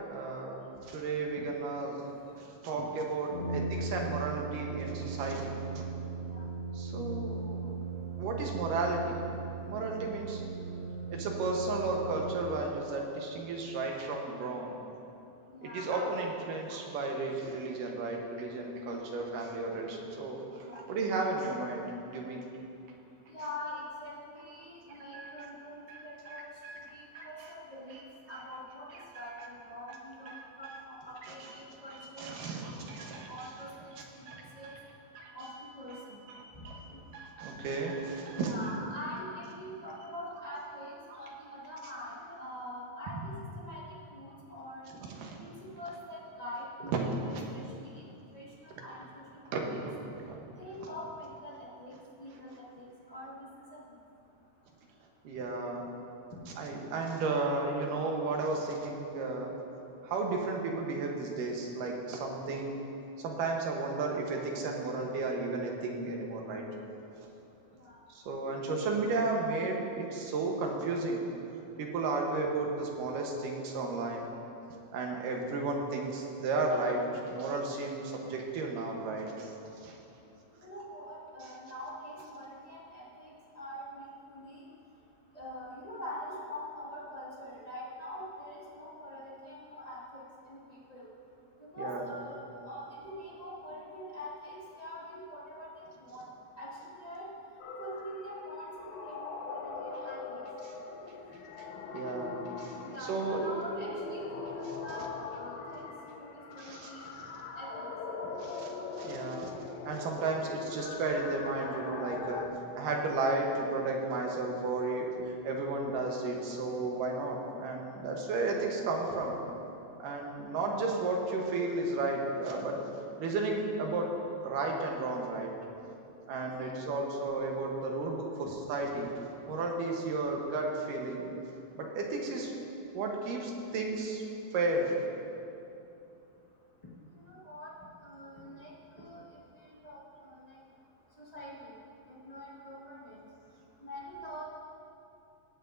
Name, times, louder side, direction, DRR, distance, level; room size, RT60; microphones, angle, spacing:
voice 1, 0.1-2.0 2.3-5.8 6.7-7.7 8.2-9.2 9.6-10.4 11.1-14.8 15.6-21.8 22.1-22.4 24.9-25.5 25.9-27.5 27.9-28.0 29.2-29.5 29.9-30.8 31.2-31.6 31.9-33.5 34.0-34.8 35.2-35.5 35.9-36.8 37.1-38.5 41.1-41.2 44.9-45.4 47.3-47.5 49.5-49.9 50.2-50.5 55.2-55.8 56.6-59.5 60.0-62.8 63.2-66.7 67.2-67.3 68.2-71.2 71.8-74.3 74.9-79.5 79.8-80.0 91.8-92.0 99.9-100.0 101.9-103.4 104.6-104.8 106.6-106.9 107.2-107.3 108.4-109.5 109.9-119.4 120.0-124.1 124.4-125.5 126.3-129.1 129.5-131.3 131.8-132.5 132.9-134.2 134.5-135.1, right 3 dB, 85° right, 0 dB, 2.7 m, -34 dB
Brass instrument, 3.3-12.8, right 4 dB, 55° left, 2.2 m, -38 dB
voice 2, 15.5-16.1 18.8-19.2 20.6-20.8 23.3-26.5 26.9-28.0 28.3-30.3 30.6-34.7 35.3-35.5 35.7-36.3 36.5-37.0 38.3-43.8 44.1-44.9 45.4-47.9 48.3-48.5 48.8-49.8 50.6-51.9 52.2-52.5 52.7-53.5 56.3-56.4 67.8-68.0 80.5-83.3 83.5-84.6 85.3-90.6 90.9-91.1 91.6-92.3 92.6-96.3 96.6-96.7 97.0-97.3 97.8-100.4 101.3-101.4 102.8-105.1 105.3-105.8 106.2-107.2 107.5-107.9 108.2-108.3 109.4-109.5 115.9-116.0 126.4-127.1 136.8-137.7 138.0-140.6 141.2-141.8 142.0-143.2 143.8-144.4, equal, 20° left, -8 dB, 1.0 m, -44 dB
sound 1, 97.6-112.5, left 4 dB, 75° left, 1.8 m, -41 dB
19.0 x 9.2 x 2.7 m, 2.7 s
omnidirectional pair, 3.7 m